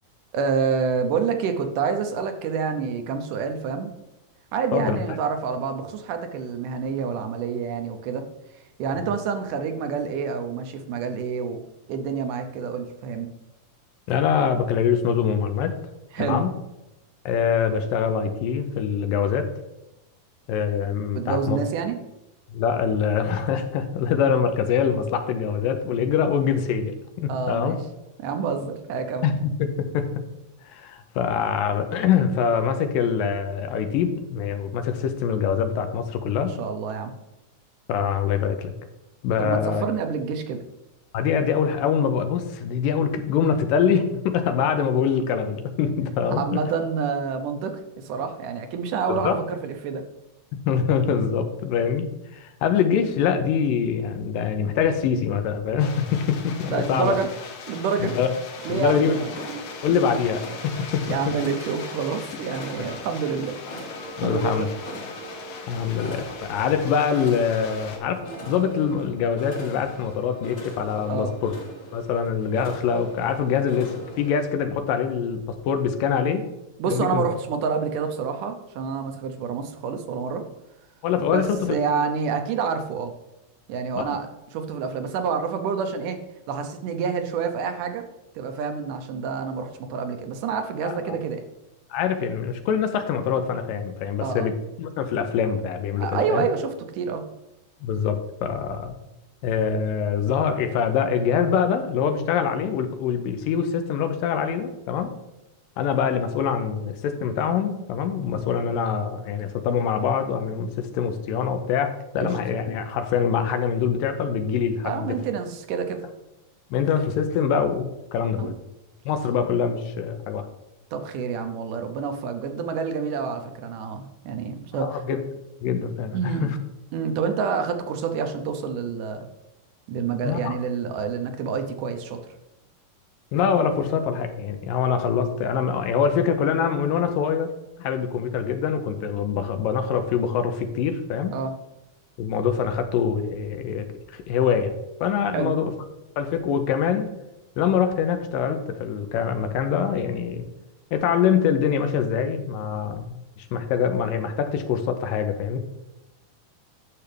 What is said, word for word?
أه بقول لك ايه، كنت عايز اسالك كده يعني كام سؤال، فاهم؟ عادي اتفضل يعني معاك. نتعرف على بعض بخصوص حياتك المهنيه والعمليه يعني وكده. يعني انت مثلا خريج مجال ايه او ماشي في مجال ايه وايه الدنيا معاك كده؟ قول لي فهمني. انا بكالوريوس نظم ومعلومات. حلو. تمام. أه بشتغل اي تي في الجوازات. أه بتاعت بتجوز الناس مصر. يعني؟ لا ال- الاداره المركزيه لمصلحه الجوازات والهجره والجنسيه. اه ماشي. تمام. يا عم بهزر، هكمل. ف... فماسك الاي تي وماسك سيستم الجوازات بتاعت مصر ما كلها. شاء الله يا عم. فالله يبارك لك. ب... طب ما تسفرني قبل الجيش كده. دي دي اول اول ما بقول بص دي, دي اول جمله بتتقال لي بعد ما بقول الكلام ده. تمام. عامة آه، منطقي صراحة، يعني أكيد مش أنا أول واحد أفكر بالظبط. في الإف ده. بالظبط فاهمني. قبل الجيش لا دي يعني ده يعني محتاجه السيسي مثلا فاهم. لا صعبه أوي. للدرجة، للدرجة دي؟ لا ليه يا لا عم دي كده؟ قول لي بعديها. يا عم اللي تشوف خلاص يعني، الحمد لله. الحمد لله. الحمد لله. عارف بقى ال- عارف ضابط الجوازات اللي قاعد في المطارات بيكشف على اه الباسبور مثلا اللي داخله. عارف الجهاز اللي في جهاز كده بيحط عليه الباسبور بيسكان عليه بص، انا يوديك ما من- روحتش مطار قبل كده بصراحه، عشان انا ما سافرتش بره مصر خالص ولا مره. ولا في ولا شفته بس في يعني اكيد عارفه، اه. يعني اه وانا شفته في الافلام، بس انا بعرفك برضه عشان ايه، لو حسيتني جاهل شويه في اي حاجه تبقى فاهم ان عشان ده انا ما روحتش مطار قبل كده، بس انا عارف الجهاز ده كده كده يعني. عارف يعني مش كل الناس تحت المطارات فانا فاهم فاهم اه بس اه. بي- مثلا في الافلام بتاع بيعملوا آه، كده ايوه ايوه فاهم. شفته كتير اه. بالظبط ف آه، ظهر إيه؟ فده الجهاز بقى ده اللي هو بيشتغل عليه وال- والبي سي والسيستم اللي هو بيشتغل عليه ده تمام. انا بقى اللي مسؤول عن السيستم بتاعهم تمام ومسؤول ان انا يعني اسطبهم على بعض واعمل لهم سيستم وصيانه وبتاع ده لما قشطه. يعني حرفيا مع حاجه من دول بتعطل بتجي لي اه لحد مينتنس كده كده. مينتنس وسيستم بقى والكلام ده اه. كله. مصر بقى كلها مش حاجه واحده. طب خير يا عم، والله ربنا يوفقك، بجد مجال جميل قوي على فكره، انا يعني مش عارف. اه جدا جدا فعلا. مم. مم. طب انت اخدت كورسات ايه عشان توصل لل للمجال يعني لا لل... لانك تبقى اي تي كويس شاطر؟ لا ولا كورسات ولا حاجه يعني هو انا خلصت انا يعني هو الفكره كلها انا من وانا صغير حابب الكمبيوتر جدا وكنت بخ- بنخرب فيه وبخرب فيه كتير فاهم. اه. الموضوع فانا خدته إيه، هوايه فانا حلو. الموضوع الفكره وكمان لما رحت هناك اشتغلت في الك- المكان ده يعني اتعلمت الدنيا ماشيه ازاي ما مش محتاجه ما يعني ما احتاجتش كورسات في حاجه فاهمني.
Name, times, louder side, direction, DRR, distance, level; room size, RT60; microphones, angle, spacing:
voice 1, 0.3-3.9 4.5-8.3 8.5-11.6 11.9-13.3 16.1-16.4 21.1-22.0 27.3-27.8 28.2-29.3 36.6-37.1 39.4-40.7 46.3-50.1 56.7-57.3 57.7-58.1 58.7-59.6 61.1-63.6 64.2-64.5 71.1-71.3 76.8-80.4 81.2-83.1 83.7-86.2 86.5-88.0 88.3-91.4 94.2-94.5 96.0-97.2 112.2-112.3 114.8-116.1 118.4-118.5 120.9-125.0 126.1-126.5 126.9-129.3 129.9-132.2 141.3-141.5 145.3-145.5, right 6 dB, 80° right, 6 dB, 2.2 m, -28 dB
voice 2, 14.1-15.7 16.2-16.5 17.3-19.5 20.5-21.6 22.5-27.7 29.2-30.1 30.7-36.5 37.9-38.7 39.2-39.8 41.1-46.4 49.1-49.4 50.7-52.1 52.3-57.1 58.0-58.3 58.7-59.2 59.8-61.3 64.2-64.7 65.7-71.5 71.9-76.5 76.9-77.3 81.0-81.8 84.0-84.2 90.8-91.2 91.9-94.5 94.8-96.5 97.8-98.9 99.4-105.1 105.8-115.2 116.7-118.6 119.1-120.5 124.8-125.2 125.6-126.5 130.2-130.5 133.3-137.5 137.8-141.3 142.2-143.9 144.1-144.7 145.0-145.7 146.2-147.1 147.6-150.4 150.9-155.6, left 7 dB, 90° left, 8 dB, 2.5 m, -24 dB
sound 1, 55.8-68.0, left 6 dB, 70° left, 2.4 m, -40 dB
sound 2, 58.6-74.6, right 1 dB, 35° left, 1.5 m, -41 dB
10.0 x 6.9 x 3.3 m, 0.92 s
omnidirectional pair, 3.9 m